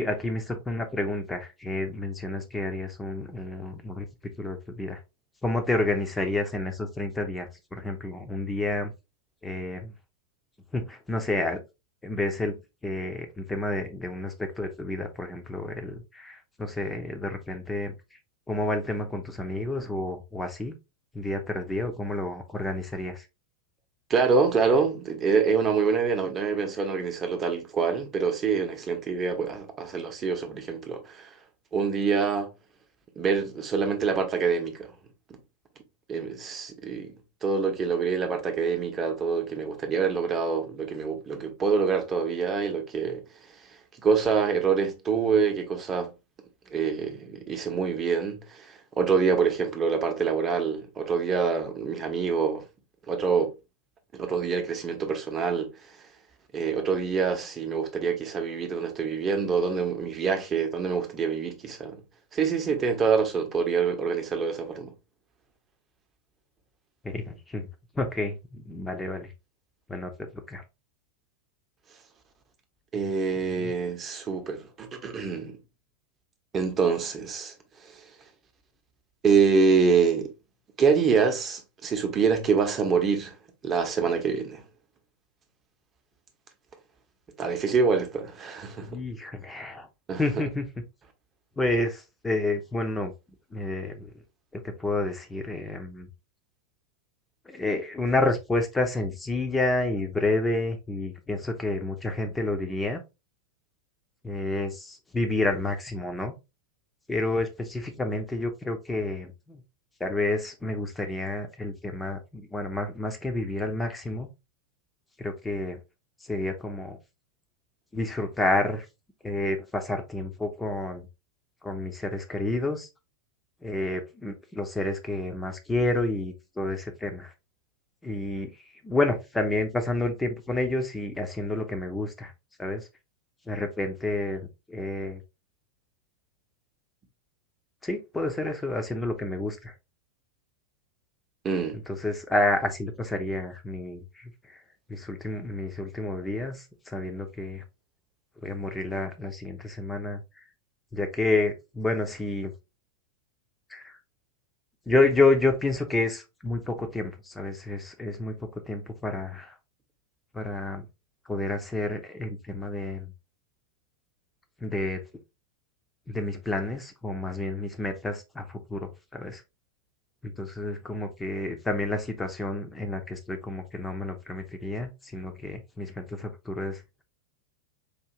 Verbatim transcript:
Aquí me surge una pregunta. Eh, mencionas que harías un, un, un recapítulo de tu vida. ¿Cómo te organizarías en esos treinta días? Por ejemplo, un día, eh, no sé, al- ves el, eh, un tema de, de un aspecto de tu vida, por ejemplo, el, no sé, de repente, ¿cómo va el tema con tus amigos o, o así, día tras día, o cómo lo organizarías? Claro, claro, e- es una muy buena idea, no, no había pensado en organizarlo tal cual, pero sí, es una excelente idea pues, ha- hacerlo así, o sea, por ejemplo, un día ver solamente la parte académica, eh, sí, todo lo que logré en la parte académica, todo lo que me gustaría haber logrado, lo que, me, lo que puedo lograr todavía y lo que, qué cosas, errores tuve, qué cosas eh, hice muy bien. Otro día, por ejemplo, la parte laboral, otro día mis amigos, otro, otro día el crecimiento personal. Eh, otro día, si me gustaría quizá vivir donde estoy viviendo, donde mis viajes, donde me gustaría vivir quizá. Sí, sí, sí, tienes toda la razón, podría organizarlo de esa forma. Eh, ok, vale, vale. Bueno, te toca. Eh, súper. Entonces, eh, ¿qué harías si supieras que vas a morir la semana que viene? Está difícil igual está. Híjole. Pues, eh, bueno, eh, ¿qué te puedo decir? Em, eh, una respuesta sencilla y breve, y pienso que mucha gente lo diría, es vivir al máximo, ¿no? Pero específicamente yo creo que tal vez me gustaría el tema, bueno, más, más que vivir al máximo, creo que sería como disfrutar, eh, pasar tiempo con, con mis seres queridos, eh, m- los seres que más quiero y todo ese tema. Y bueno, también pasando el tiempo con ellos y haciendo lo que me gusta, ¿sabes? De repente, eh, sí, puede ser eso, haciendo lo que me gusta. Mm, Entonces, a- así le pasaría mi, mis últimos, mis últimos días, sabiendo que voy a morir la, la siguiente semana, ya que, bueno, si yo, yo, yo pienso que es muy poco tiempo, ¿sabes? Es, es muy poco tiempo para, para poder hacer el tema de, de, de mis planes, o más bien mis metas a futuro, ¿sabes? Entonces es como que también la situación en la que estoy como que no me lo permitiría, sino que mis metas a futuro es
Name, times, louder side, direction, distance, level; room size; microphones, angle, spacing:
voice 1, 0.0-4.0 4.4-5.0 5.4-8.9 9.4-9.9 10.7-11.6 12.0-12.6 12.8-17.9 18.5-20.7 21.1-23.2 67.0-67.7 67.9-69.3 69.9-70.1 70.5-70.6 73.0-73.1 73.5-73.7 88.8-89.9 90.2-90.7 91.6-93.1 93.5-94.1 94.5-96.1 97.5-103.0 104.2-106.3 107.1-109.6 110.0-114.3 115.2-115.8 116.3-117.0 117.9-118.9 119.2-121.1 121.6-122.9 123.6-127.3 128.0-128.5 128.8-132.3 132.6-132.9 133.5-135.2 137.8-139.7 142.0-144.6 144.9-147.6 148.4-150.2 150.9-152.5 153.7-154.0 154.9-159.5 160.3-160.9 161.3-163.1 164.6-165.0 166.1-169.4 170.2-176.8, left 2 dB, 10° left, 0.9 m, -29 dB
voice 2, 24.1-31.3 31.7-32.5 33.2-34.9 36.1-37.1 37.4-43.2 44.0-46.1 46.7-52.6 53.1-53.5 54.1-56.0 56.5-62.0 62.3-64.9 72.9-75.6 76.5-77.5 77.8-78.1 79.2-80.3 80.8-83.4 83.6-84.6 87.4-89.0 90.1-90.4 141.4-141.8, right 5 dB, 25° right, 1.0 m, -26 dB
4.9 x 2.8 x 2.8 m
figure-of-eight pair, 90°, 0 cm